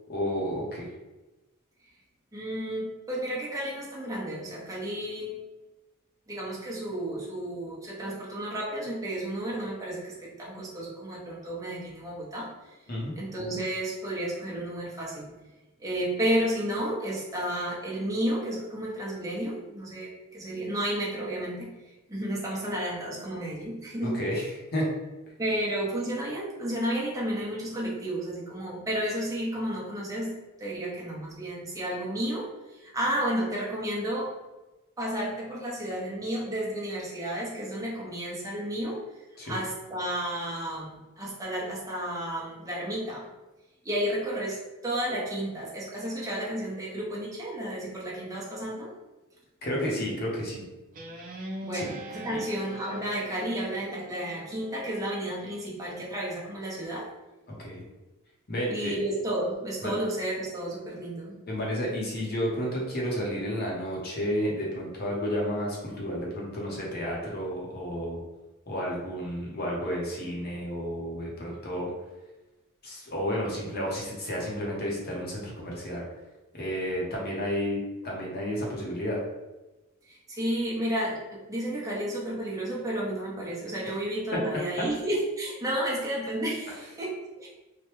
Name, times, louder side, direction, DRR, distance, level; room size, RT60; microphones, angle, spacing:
voice 1, 0.1-0.9 12.9-13.1 24.1-24.4 24.7-24.9 39.4-39.6 49.6-50.6 51.7-51.9 52.3-52.4 57.6-57.8 58.5-58.9 59.8-59.9 61.5-68.2 68.7-71.9 72.8-76.1 76.5-79.2 83.8-83.9, equal, 45° left, -3 dB, 0.9 m, -31 dB
voice 2, 2.3-5.3 6.3-12.7 13.2-15.3 15.8-21.7 22.1-24.2 25.4-30.3 30.6-34.3 35.0-39.0 39.4-43.3 43.8-48.9 51.3-57.1 58.7-61.4 80.1-87.5, right 1 dB, 15° right, -6 dB, 0.8 m, -32 dB
Guitar, 50.9-55.7, right 1 dB, 40° right, 0.5 m, -42 dB
3.2 x 2.2 x 3.0 m, 1.1 s
head